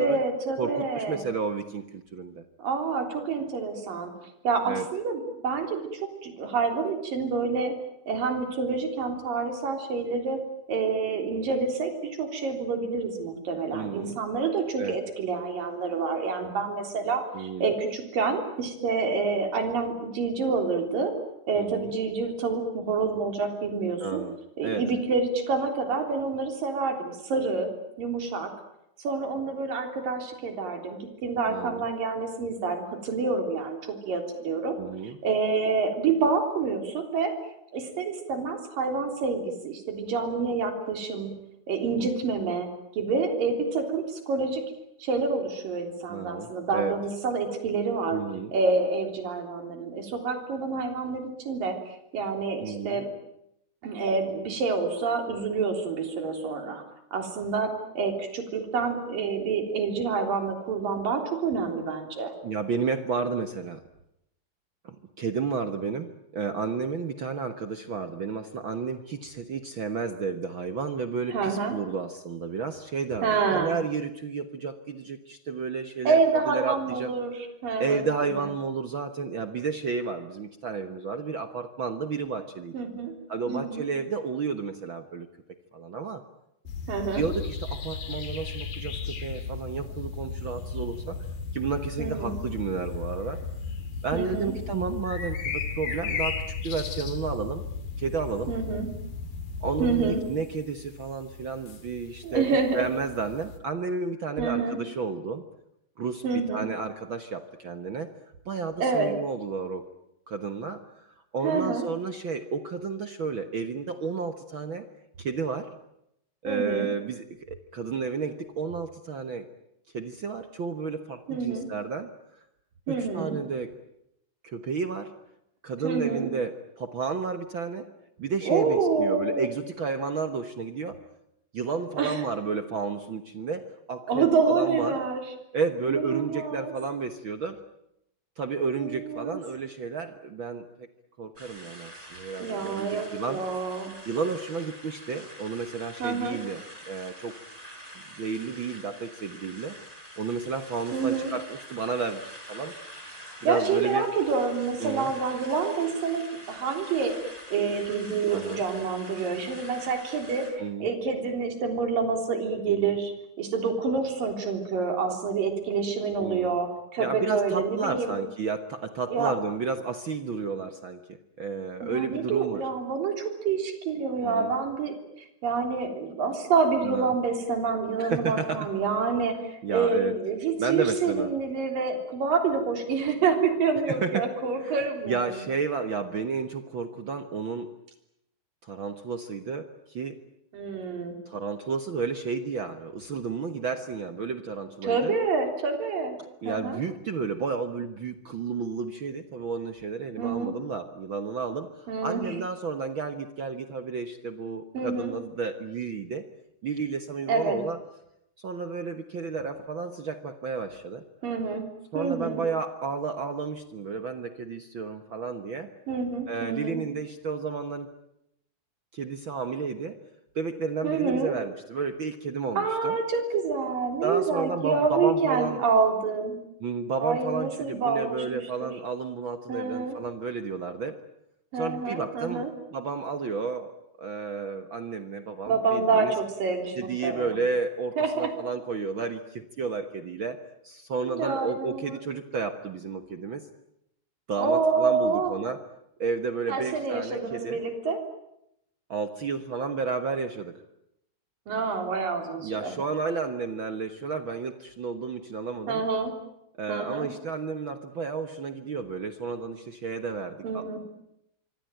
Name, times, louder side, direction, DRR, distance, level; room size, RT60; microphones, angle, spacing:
voice 1, 0.0-1.2 2.6-4.1 4.4-7.8 8.1-10.4 10.7-21.1 21.5-24.2 24.6-27.7 28.0-28.5 29.0-34.8 35.0-37.3 37.7-41.3 41.7-42.7 43.0-44.6 45.0-48.2 48.5-53.1 53.8-56.8 57.1-62.3 71.3-71.8 73.2-73.8 76.1-77.3 77.6-78.1 78.4-78.5 82.7-83.1 83.5-83.8 86.9-87.2 92.0-92.4 94.1-94.5 98.5-98.9 99.8-100.2 102.2-102.9 104.4-104.8 106.2-106.7 108.8-109.1 111.4-111.9 116.5-116.9 121.3-121.7 122.9-123.4 125.8-126.3 128.4-129.5 132.0-132.2 134.1-135.2 135.8-136.7 138.7-139.4 142.4-144.0 146.0-146.4 150.9-151.3 153.4-157.1 157.5-160.5 160.8-163.1 163.4-168.1 169.1-169.3 171.8-175.0 175.4-185.4 190.5-191.2 194.8-196.2 196.5-196.8 200.2-200.5 201.9-202.3 204.7-205.1 207.3-207.6 211.2-211.6 211.9-212.4 215.9-216.8 220.8-221.4 222.6-226.3 227.0-228.7 229.5-230.0 231.5-232.5 235.5-237.4 238.0-238.3 241.0-242.0 244.4-245.3 246.5-248.0 251.5-252.7 255.7-256.1 256.7-257.1 260.4-260.8, right 5 dB, 75° right, 5 dB, 5.3 m, -27 dB
voice 2, 0.6-2.4 4.6-4.9 13.7-14.2 14.8-15.0 17.3-17.7 21.6-21.9 24.0-24.4 24.6-24.8 31.5-31.8 34.8-35.2 42.0-42.2 46.1-47.0 48.1-48.5 52.6-53.0 62.4-63.8 64.8-76.2 76.4-77.1 77.8-82.7 83.3-85.3 85.7-86.2 87.0-91.2 91.5-93.4 94.0-97.6 98.0-98.5 99.6-105.4 106.0-108.1 108.4-109.9 110.3-114.9 115.2-115.7 116.4-119.5 119.9-122.1 122.9-123.8 124.4-125.1 125.6-127.9 128.2-131.0 131.5-135.0 135.5-137.6 138.4-140.7 141.2-143.4 144.0-147.3 148.2-149.8 150.2-152.8 153.4-154.1 154.8-155.1 158.3-158.6 160.6-160.9 162.7-162.9 166.2-166.6 167.0-172.6 174.2-174.5 176.8-177.1 178.0-178.7 179.6-180.1 180.6-181.3 183.9-184.3 184.6-184.8 185.1-187.7 188.6-190.2 191.3-195.1 196.4-206.2 206.6-207.8 208.4-211.0 211.9-215.7 216.3-217.9 218.9-220.0 220.3-223.0 224.0-225.6 226.6-231.0 231.5-233.7 234.0-236.1 236.8-243.5 244.3-245.6 246.0-247.6 248.9-250.6 252.4-255.8 256.6-260.7, right 5 dB, 60° right, 9 dB, 1.3 m, -32 dB
sound 1, 86.7-103.6, left 5 dB, 85° left, 4.4 m, -35 dB
sound 2, 141.4-160.5, equal, 10° right, 6.1 m, -46 dB
25.0 x 24.5 x 9.1 m, 0.80 s
omnidirectional pair, 4.0 m